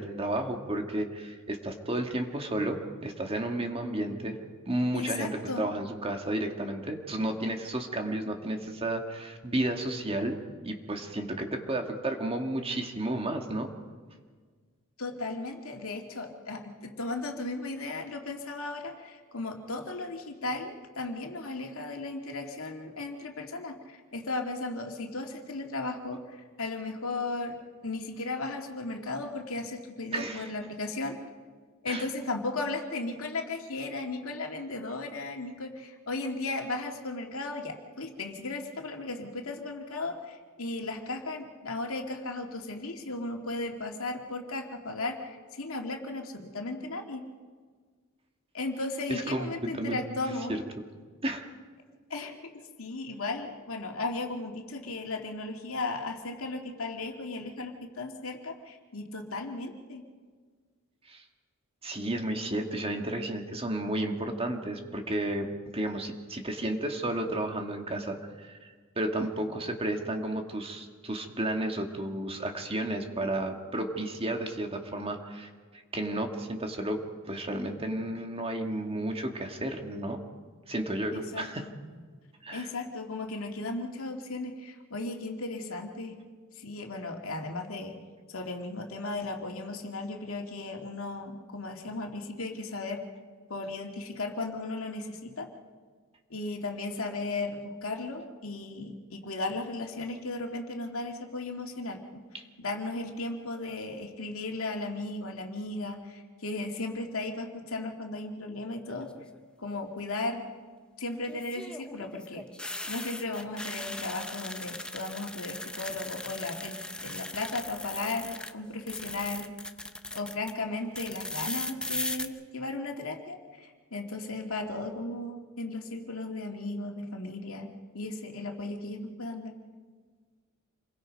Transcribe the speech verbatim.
el trabajo, porque estás todo el tiempo solo, estás en un mismo ambiente, mucha gente pues Exacto. trabaja en su casa directamente, entonces no tienes esos cambios, no tienes esa vida social y pues siento que te puede afectar como muchísimo más, ¿no? Totalmente. De hecho, ah, tomando tu misma idea, lo pensaba ahora, como todo lo digital también nos aleja de la interacción entre personas. Estaba pensando, si tú haces teletrabajo, a lo mejor ni siquiera vas al supermercado porque haces tus pedidos por la aplicación. Entonces tampoco hablaste ni con la cajera, ni con la vendedora, ni con... Hoy en día vas al supermercado, ya, fuiste, ni siquiera lo hiciste por la aplicación, fuiste al supermercado y las cajas, ahora hay cajas autoservicio, uno puede pasar por caja, pagar sin hablar con absolutamente nadie. Entonces, Es ¿en qué momento completamente interactuamos? cierto. Sí, igual, bueno, había como un dicho que la tecnología acerca a los que están lejos y aleja a los que están cerca, y totalmente. Sí, es muy cierto, y son interacciones que son muy importantes, porque, digamos, si, si te sientes solo trabajando en casa, pero tampoco se prestan como tus, tus planes o tus acciones para propiciar de cierta forma que no te sientas solo, pues realmente no hay mucho que hacer, ¿no? Siento yo. Exacto. Exacto, como que nos quedan muchas opciones. Oye, qué interesante. Sí, bueno, además de sobre el mismo tema del apoyo emocional, yo creo que uno, como decíamos al principio, hay que saber por identificar cuando uno lo necesita y también saber buscarlo y, y cuidar las relaciones que de repente nos dan ese apoyo emocional. Darnos el tiempo de escribirle al amigo, a la amiga, que siempre está ahí para escucharnos cuando hay un problema y todo. Como cuidar, siempre tener ese círculo, porque no siempre vamos a tener un trabajo donde podamos tener el psicólogo o la, el- la plata para pagar un profesional o francamente las ganas de llevar una terapia. Entonces va todo como en los círculos de amigos, de familia y ese el apoyo que ellos nos puedan dar.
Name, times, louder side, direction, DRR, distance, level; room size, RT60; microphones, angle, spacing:
voice 1, 0.0-4.4 4.7-5.3 5.6-10.4 10.6-13.7 30.1-30.5 31.9-32.0 49.1-50.0 51.2-51.4 61.1-61.2 61.8-65.5 65.7-68.7 69.0-75.5 75.9-80.2 80.7-81.7 82.4-82.7 102.3-102.4, right 1 dB, 25° right, 4 dB, 2.0 m, -32 dB
voice 2, 4.9-5.7 15.0-31.2 31.8-47.2 48.5-50.6 52.1-52.5 52.8-60.0 81.1-81.7 82.5-86.2 86.6-88.0 88.3-93.0 93.5-95.5 96.3-109.1 109.6-110.4 111.0-112.5 112.9-119.5 120.1-129.5, left 2 dB, 70° left, 2 dB, 2.5 m, -36 dB
sound 1, 108.9-109.4 111.2-118.5 118.8-120.5 121.0-122.3, left 2 dB, 5° left, 0.9 m, -38 dB
28.0 x 22.0 x 5.3 m, 1.5 s
head